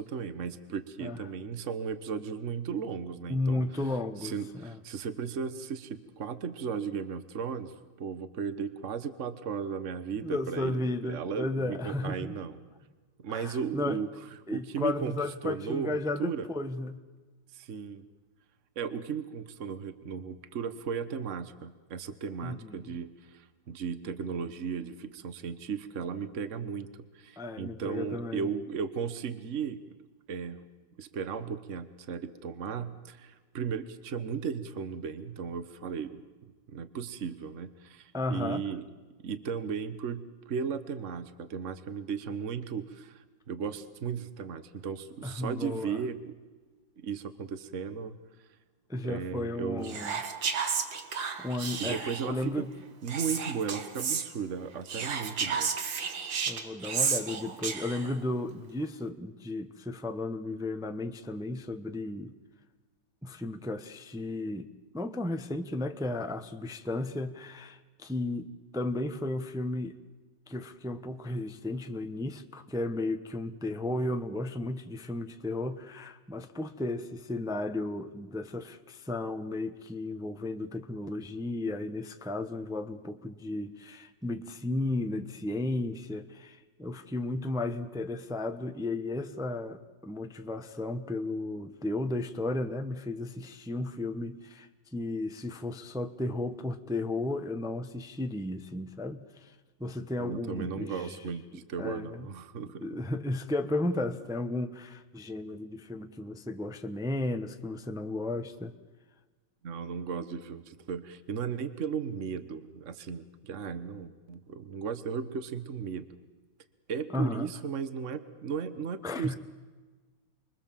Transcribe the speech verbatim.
também, mas porque é. também são episódios muito longos, né? Então, muito longos. Se, é. se você precisa assistir quatro episódios de Game of Thrones, pô, vou perder quase quatro horas da minha vida da pra vida. ela é. Aí não. Mas o, não, o, o que me conquistou no engajar Ruptura, depois, né? Sim. É, o que me conquistou no, no Ruptura foi a temática. Essa temática uhum. de, de tecnologia, de ficção científica, ela me pega muito. Ah, é, então, eu, eu consegui é, esperar um pouquinho a série tomar. Primeiro que tinha muita gente falando bem, então eu falei, não é possível, né? Uhum. E, e também por, pela temática. A temática me deixa muito... Eu gosto muito dessa temática. Então, só de Boa. ver isso acontecendo... Já é, foi um... Eu... Um... É, depois ela fica muito boa, ela fica absurda. Até muito boa. Eu vou dar uma olhada depois. Eu lembro do, disso, de você falando, me veio na mente também sobre um filme que eu assisti, não tão recente, né? Que é A Substância, que também foi um filme que eu fiquei um pouco resistente no início, porque é meio que um terror, e eu não gosto muito de filme de terror, mas por ter esse cenário dessa ficção meio que envolvendo tecnologia, e nesse caso envolve um pouco de medicina, de ciência, eu fiquei muito mais interessado, e aí essa motivação pelo teor da história, né, me fez assistir um filme que, se fosse só terror por terror, eu não assistiria, assim, sabe? Você tem algum... Eu também não gosto muito de terror, é, não. Isso que eu ia perguntar, se tem algum gênero de filme que você gosta menos, que você não gosta? Não, eu não gosto de filme de terror. E não é nem pelo medo, assim, que, ah, não, eu não gosto de terror porque eu sinto medo. É por Aham. isso, mas não é, não é, não é por isso.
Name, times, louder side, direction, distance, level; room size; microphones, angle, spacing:
voice 1, 0.0-3.6 4.2-7.7 8.0-12.7 13.2-14.1 14.5-15.1 15.4-16.5 17.5-18.0 18.7-26.9 27.1-30.0 30.3-30.7 31.0-36.2 36.7-38.8 39.2-46.3 47.0-48.2 49.0-50.0 51.8-52.7 53.0-55.7 100.2-103.0 109.6-116.2 116.9-119.3, right 6 dB, 45° right, 1.5 m, -36 dB
voice 2, 3.3-4.8 10.2-12.4 13.3-14.0 14.5-17.0 22.4-23.0 27.4-28.5 38.1-38.6 45.2-46.0 48.9-50.2 51.1-52.7 55.5-55.6 56.5-62.3 63.2-64.7 64.9-70.0 70.5-99.5 99.8-101.2 101.8-102.3 102.8-108.7 117.1-117.5 119.0-119.3, left 2 dB, 5° right, 0.7 m, -34 dB
Whispering, 49.8-52.4 53.1-54.2 54.9-58.1, right 6 dB, 75° right, 2.4 m, -32 dB
30.0 x 23.0 x 7.5 m
omnidirectional pair, 2.1 m